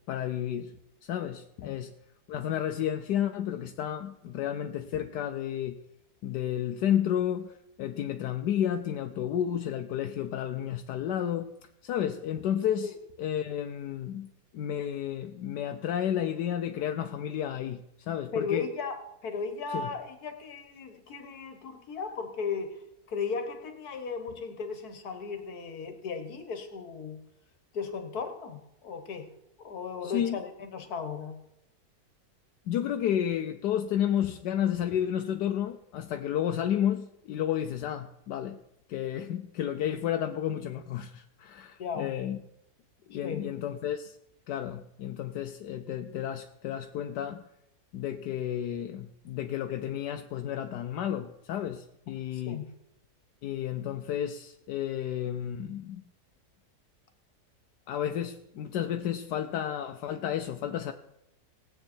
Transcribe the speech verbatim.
para vivir, ¿sabes? Es una zona residencial, pero que está realmente cerca de, del centro, eh, tiene tranvía, tiene autobús, el, el colegio para los niños está al lado, ¿sabes? Entonces eh, me, me atrae la idea de crear una familia ahí, ¿sabes? Pero ella, Porque, pero ella, sí. ella que quiere Turquía porque creía que tenía ella mucho interés en salir de, de allí, de su, de su entorno, ¿o qué? ¿O lo echa de Sí, menos ahora? yo creo que todos tenemos ganas de salir de nuestro entorno hasta que luego salimos y luego dices, ah, vale, que, que lo que hay fuera tampoco es mucho mejor. Ya, Eh, y, en- y sí. entonces, claro, y entonces eh, te, te das, te das cuenta de que, de que lo que tenías pues no era tan malo, ¿sabes? Y, Sí. y entonces eh, a veces, muchas veces falta, falta eso, falta saber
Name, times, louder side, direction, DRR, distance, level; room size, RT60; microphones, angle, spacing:
voice 1, 0.1-0.7 1.0-1.9 2.3-5.8 6.2-11.5 11.8-12.9 13.2-18.6 19.7-19.9 30.0-30.4 32.7-38.6 38.9-42.4 43.1-44.2 44.5-47.4 47.9-52.6 53.4-56.0 57.9-60.9, left 10 dB, 85° left, 6 dB, 1.3 m, -31 dB
voice 2, 18.3-22.8 23.1-27.2 27.7-29.3 29.6-31.4 41.8-42.1 43.1-43.4 52.3-52.7, left 5 dB, 65° left, 8 dB, 1.8 m, -36 dB
18.5 x 8.3 x 4.4 m, 0.80 s
omnidirectional pair, 1.7 m